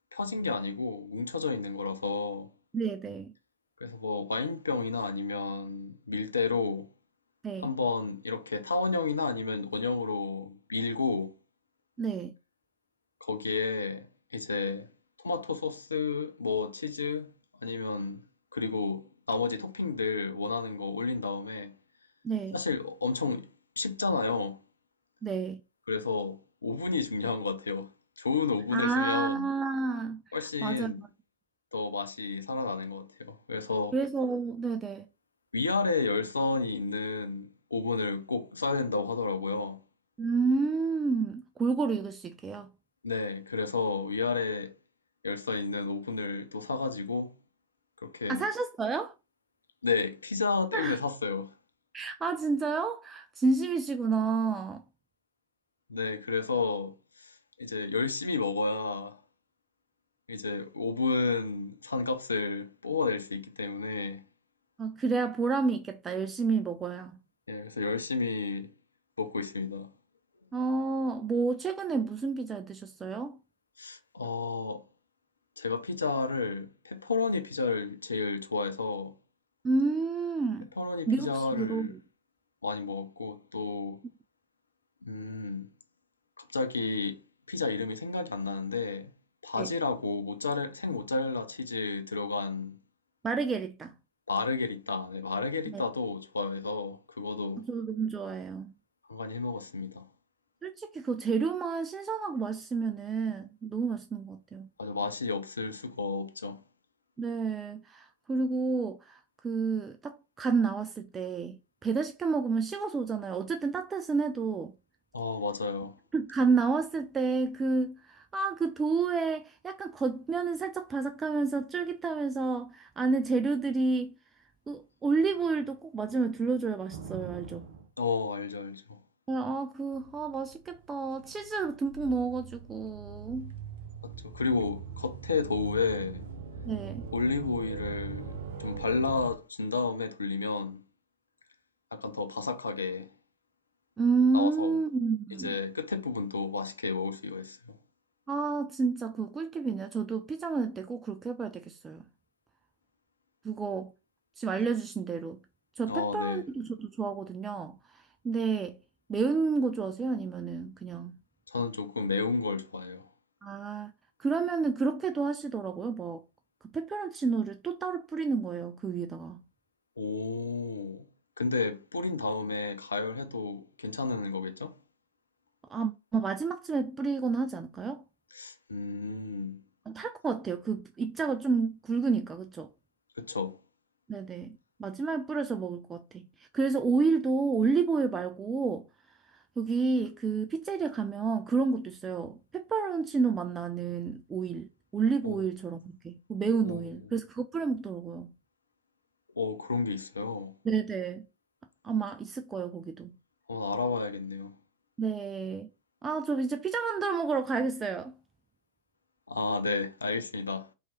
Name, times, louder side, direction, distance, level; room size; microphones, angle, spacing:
voice 1, 0.1-2.5 3.8-6.9 7.6-11.3 13.2-14.9 15.2-17.3 17.6-18.2 18.5-21.7 22.5-23.5 23.8-24.6 25.9-27.9 28.2-29.5 30.3-31.0 31.7-34.0 35.5-39.8 43.0-44.7 45.2-47.3 48.0-48.4 49.8-51.5 55.9-59.2 60.3-64.2 67.5-68.7 69.2-69.9 73.8-74.8 75.6-79.1 80.8-81.9 82.6-84.0 85.0-85.7 86.5-87.2 87.5-89.1 89.4-92.8 94.3-97.6 99.1-100.0 104.8-106.6 115.1-115.9 128.0-129.0 134.0-136.2 137.1-140.8 141.9-143.1 144.3-144.8 145.4-147.6 155.9-156.4 161.5-163.1 170.0-171.1 171.4-174.7 178.3-179.6 183.2-183.6 195.2-195.4 196.6-196.9 199.4-200.5 203.5-204.5 209.3-210.7, left 4 dB, 75° left, 0.4 m, -31 dB
voice 2, 2.7-3.3 7.4-7.7 12.0-12.3 22.2-22.5 25.2-25.6 28.7-30.9 33.9-35.1 40.2-42.7 48.3-49.1 50.7-51.0 51.9-54.8 64.8-67.2 70.5-73.4 79.6-80.7 81.1-81.9 89.6-89.7 93.2-93.9 95.7-95.8 97.6-98.7 100.6-104.7 107.2-114.7 116.1-124.1 124.7-127.7 129.3-133.5 136.7-137.0 144.0-145.6 148.3-152.0 153.4-153.9 154.4-155.4 155.8-157.8 158.2-158.8 159.1-161.2 163.4-163.9 164.2-166.2 166.7-169.4 175.7-178.0 179.9-182.7 184.1-186.3 186.5-188.8 189.6-198.3 200.6-201.3 201.8-203.2 205.0-205.7 206.0-208.1, right 4 dB, 20° right, 0.3 m, -30 dB
sound 1, 126.9-127.9 129.9-139.4, right 6 dB, 60° right, 0.6 m, -42 dB
3.1 x 2.8 x 4.3 m
figure-of-eight pair, 90°, 0 cm